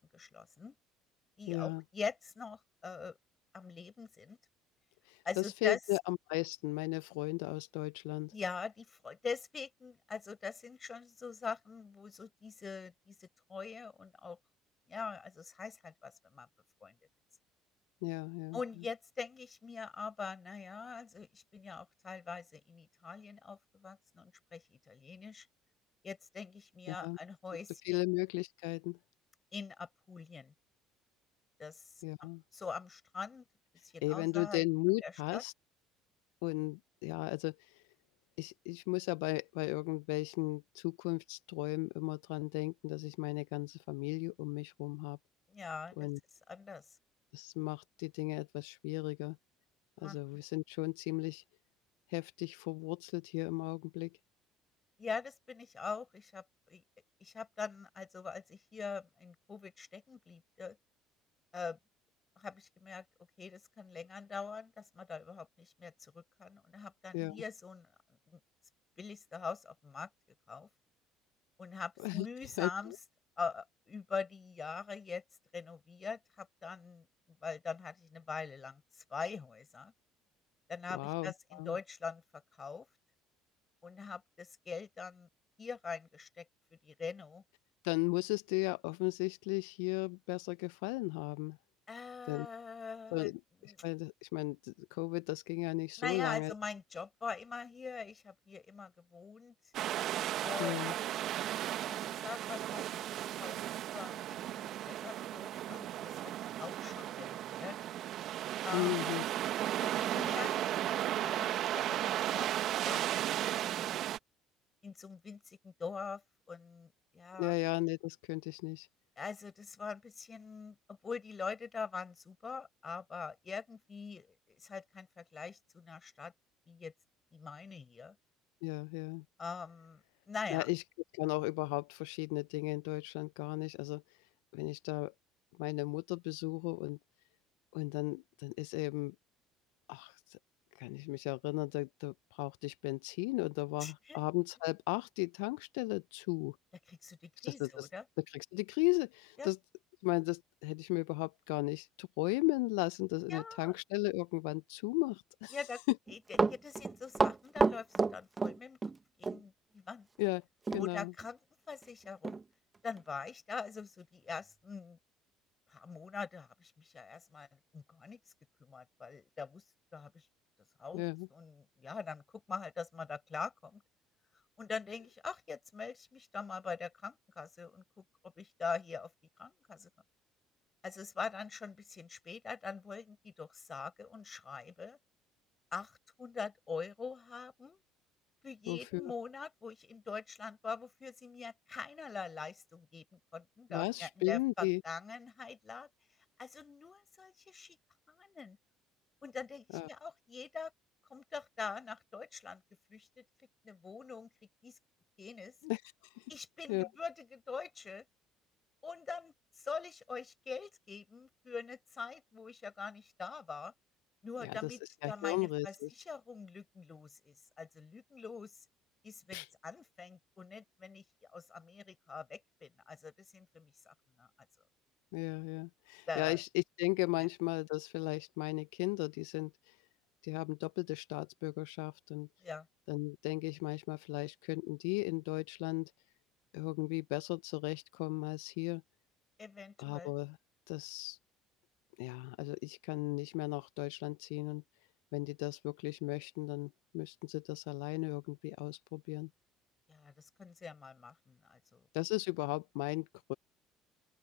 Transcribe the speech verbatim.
geschlossen, die auch Ja. jetzt noch, äh, am Leben sind. Also, Das fehlt mir das am meisten, meine Freunde aus Deutschland. Ja, die Freu deswegen also, das sind schon so Sachen, wo so diese diese Treue und auch ja, also, es heißt halt was, wenn man befreundet ist. Ja, ja, Und ja. jetzt denke ich mir aber: „Na ja, also, ich bin ja auch teilweise in Italien aufgewachsen und spreche Italienisch.“ Jetzt denke ich mir, Ja, ein gibt so viele Häuschen Möglichkeiten. in Apulien. Das Ja. a so am Strand, bisschen Ey, wenn du außerhalb den von Mut der Stadt. hast und ja, also, ich ich muss ja bei bei irgendwelchen Zukunftsträumen immer dran denken, dass ich meine ganze Familie um mich rum habe. Ja, das Und ist anders. das macht die Dinge etwas schwieriger. Also, Mhm. wir sind schon ziemlich heftig verwurzelt hier im Augenblick. Ja, das bin ich auch. Ich habe i ich habe dann also, als ich hier in Covid stecken blieb, äh, äh, habe ich gemerkt: „Okay, das kann länger dauern, dass man da überhaupt nicht mehr zurück kann“, und habe dann Ja. hier so 'n das billigste Haus auf'm Markt gekauft und habe es Okay. mühsamst, äh, über die Jahre jetzt renoviert, habe dann weil dann hatte ich 'ne Weile lang zwei Häuser. Dann habe ich Wow, das in wow. Deutschland verkauft und habe das Geld dann hier reingesteckt für die Reno. Dann muss es dir ja offensichtlich hier besser gefallen haben. Denn Äh, weil ich hm meine ich meine, d Covid, das ging ja nicht Na so ja, lange. also, mein Job war immer hier. Ich habe hier immer gewohnt. Ja. Ähm, wie gesagt, was halt dieses Haus ist zwar nicht mega groß, aber es ist auch schon renoviert. Ähm Mhm. ja, also, in so 'nem winzigen Dorf und Ja, ja ja, ne, das könnte ich nicht. Also, das war 'n bisschen obwohl die Leute da waren super, aber irgendwie ist halt kein Vergleich zu 'ner Stadt wie jetzt wie meine hier. Ja, ja. Ähm, na Ja, ja. ich ich kann auch überhaupt verschiedene Dinge in Deutschland gar nicht. Also, wenn ich da meine Mutter besuche und und dann dann ist eben ach, da kann ich mich erinnern, da da brauchte ich Benzin und da war abends halb acht die Tankstelle zu. Da kriegst du die Ich dachte, Krise, das oder? da kriegst du die Krise. Ja. Das ich meine, das hätte ich mir überhaupt gar nicht träumen lassen, dass 'ne Ja. Tankstelle irgendwann zumacht. Ja, da äh, d das sind so Sachen, da läufst du dann voll mit'm Kopf gegen die Wand. Ja, Oder genau. Krankenversicherung. Dann war ich da also, so die ersten paar Monate habe ich mich ja erst mal um gar nix gekümmert, weil da wusst da habe ich das Haus Ja. und ja, dann guckt man halt, dass man da klarkommt. Und dann denke ich: „Ach, jetzt melde ich mich da mal bei der Krankenkasse und gucke, ob ich da hier auf die Krankenkasse komme.“ Also, es war dann schon 'n bisschen später, dann wollten die doch sage und schreibe achthundert Euro haben für jeden Wofür? Monat, wo ich in Deutschland war, wofür sie mir keinerlei Leistung geben konnten, da es Was, ja in der spinnen die? Vergangenheit lag. Also, nur solche Schikanen. Und dann denke ich Ah. mir auch, jeder kommt doch da nach Deutschland geflüchtet, kriegt 'ne Wohnung, kriegt dies, kriegt jenes. Ich bin Ja. gebürtige Deutsche und dann soll ich euch Geld geben für 'ne Zeit, wo ich ja gar nicht da war, nur Ja, das damit ist ja da meine hirnrissig. Versicherung lückenlos ist. Also, lückenlos ist, wenn's anfängt und nicht, wenn ich aus Amerika weg bin. Also, das sind für mich Sachen, ne, also Ja, ja. Ja, Da ich ich denke ne? manchmal, dass vielleicht meine Kinder, die sind die haben doppelte Staatsbürgerschaft und Ja. dann denke ich manchmal, vielleicht könnten die in Deutschland irgendwie besser zurechtkommen als hier. Eventuell. Aber das ja, also, ich kann nicht mehr nach Deutschland ziehen und wenn die das wirklich möchten, dann müssten sie das alleine irgendwie ausprobieren. Ja, das können sie ja mal machen, also Das ist überhaupt mein grö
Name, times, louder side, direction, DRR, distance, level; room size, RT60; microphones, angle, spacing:
voice 1, 0.1-0.7 1.4-3.2 3.5-4.4 5.2-5.8 8.3-14.4 14.9-16.5 16.8-17.0 18.5-25.5 26.0-28.1 29.5-30.5 31.6-31.8 32.5-33.4 33.8-34.6 35.0-35.4 45.5-46.1 46.5-46.8 50.0-50.2 55.0-56.4 56.7-56.8 57.2-60.8 61.5-61.8 62.4-63.0 63.4-67.9 68.3-68.4 69.0-70.1 70.5-70.7 71.6-72.9 73.4-75.2 75.5-77.1 77.4-78.8 79.1-79.9 80.7-82.9 83.8-85.3 85.6-86.5 86.8-87.4 91.9-93.3 93.6-93.7 96.0-99.5 100.4-101.1 101.9-103.1 103.4-103.7 103.9-107.8 108.6-109.1 109.8-112.5 112.8-114.0 114.8-116.2 116.5-117.5 119.2-126.3 126.7-126.9 127.3-128.2 129.4-130.7 143.8-144.2 146.9-148.0 149.4-149.5 153.3-153.7 155.5-155.8 156.1-158.8 159.2-160.1 160.8-162.4 162.8-165.0 165.7-167.5 167.7-168.2 168.6-169.6 169.9-170.3 170.8-171.1 171.3-173.8 174.6-179.1 179.4-179.9 180.8-185.0 185.7-187.8 188.4-195.9 196.4-197.8 198.1-198.6 199.2-200.7 201.1-202.6 202.9-203.2 203.6-204.3 204.6-204.8 205.2-205.5 206.3-208.0 208.8-209.3 209.6-213.7 214.2-214.8 215.1-218.6 219.0-221.0 221.3-224.3 226.1-226.4 227.2-227.3 232.4-232.7 239.4-240.1 249.9-251.8, left 5 dB, 35° left, 7.4 m, -44 dB
voice 2, 1.5-1.8 5.0-8.3 18.0-18.6 26.9-27.2 27.8-29.0 32.0-32.4 34.0-35.5 36.4-37.8 38.4-45.2 46.0-46.2 47.3-49.4 50.0-51.4 52.1-54.1 67.1-67.4 72.0-72.3 72.6-73.0 80.9-81.7 87.8-91.6 92.3-92.5 93.1-96.5 100.6-100.9 108.7-109.2 117.4-118.9 128.6-129.2 130.5-130.8 131.1-134.2 134.5-135.1 135.6-137.0 137.7-139.1 139.9-140.4 140.7-146.6 147.4-147.9 148.2-149.6 150.0-156.0 160.2-160.4 160.7-161.1 170.9-171.3 188.7-189.1 193.7-194.8 199.7-199.9 205.6-206.3 206.7-206.9 214.4-215.9 219.3-219.5 225.1-229.8 230.2-232.3 232.9-235.9 236.5-238.8 239.8-240.4 240.7-241.2 242.0-244.6 245.1-249.3 251.9-253.3, left 28 dB, 75° left, 0.8 m, -36 dB
sound 1, 99.7-114.2, right 12 dB, 55° right, 1.9 m, -35 dB
Run, 156.1-159.0 159.2-159.4 160.7-160.9 161.2-161.3 161.8-161.9 162.2-162.4 163.0-163.1, right 4 dB, 25° right, 1.6 m, -30 dB
open air
hypercardioid pair, 60°, 0 cm